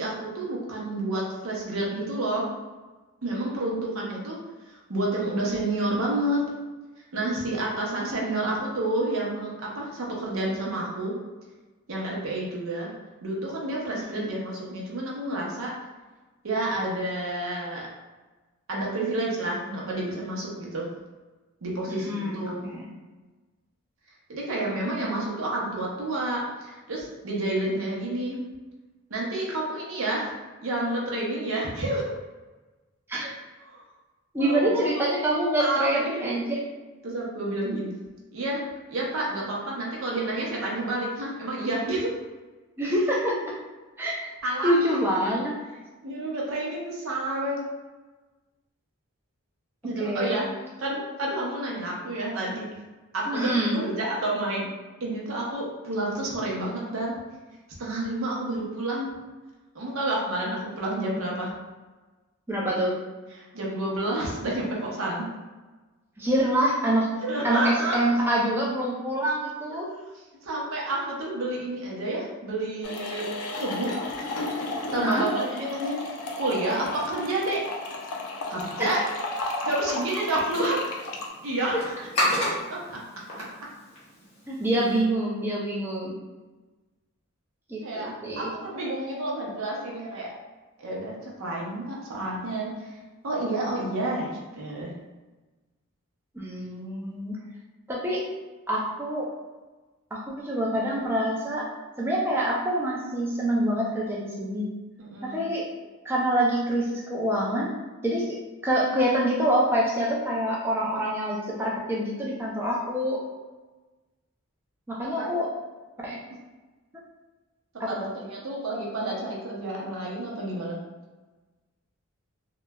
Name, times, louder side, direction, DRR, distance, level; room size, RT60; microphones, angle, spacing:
voice 1, 0.0-2.4 3.2-4.4 4.7-6.4 7.1-11.2 11.9-12.9 13.2-15.7 16.4-17.9 18.7-20.9 21.6-22.6 24.3-28.4 29.1-30.3 30.6-32.0 33.6-33.8 34.4-35.0 35.6-36.3 37.0-37.9 38.3-38.6 38.9-42.1 42.8-42.9 44.4-44.8 45.2-45.3 46.0-47.6 49.8-50.5 50.8-52.6 53.1-54.7 55.0-57.2 57.8-59.1 59.7-61.5 63.3-65.2 67.2-68.0 70.4-73.3 73.6-73.9 74.9-76.0 76.4-77.6 78.5-79.0 79.6-80.9 81.4-81.7 82.7-83.0 87.8-90.3 90.8-93.0 93.2-94.3 94.6-94.9 105.0-105.5 115.2-115.3 117.9-118.0 118.2-120.8, right 1 dB, 65° right, -3 dB, 0.6 m, -29 dB
voice 2, 14.0-14.3 21.9-22.9 33.1-33.3 34.3-36.6 42.8-43.5 44.0-45.5 50.0-50.4 53.3-53.8 62.5-62.9 66.2-67.1 67.4-69.9 75.0-75.3 78.8-79.0 84.5-86.2 87.7-88.5 96.3-97.4 97.9-98.2 98.7-99.3 100.1-101.7 102.0-104.7 105.2-105.7 106.0-107.8 108.0-108.4 108.6-113.2 114.9-115.5 116.0-116.2 117.8-118.1, right 1 dB, 10° right, -4 dB, 0.4 m, -26 dB
sound 1, 72.8-81.3, left 2 dB, 80° left, 0.4 m, -33 dB
sound 2, 79.9-85.0, equal, 30° left, 0.7 m, -32 dB
2.9 x 2.1 x 2.2 m, 1.2 s
head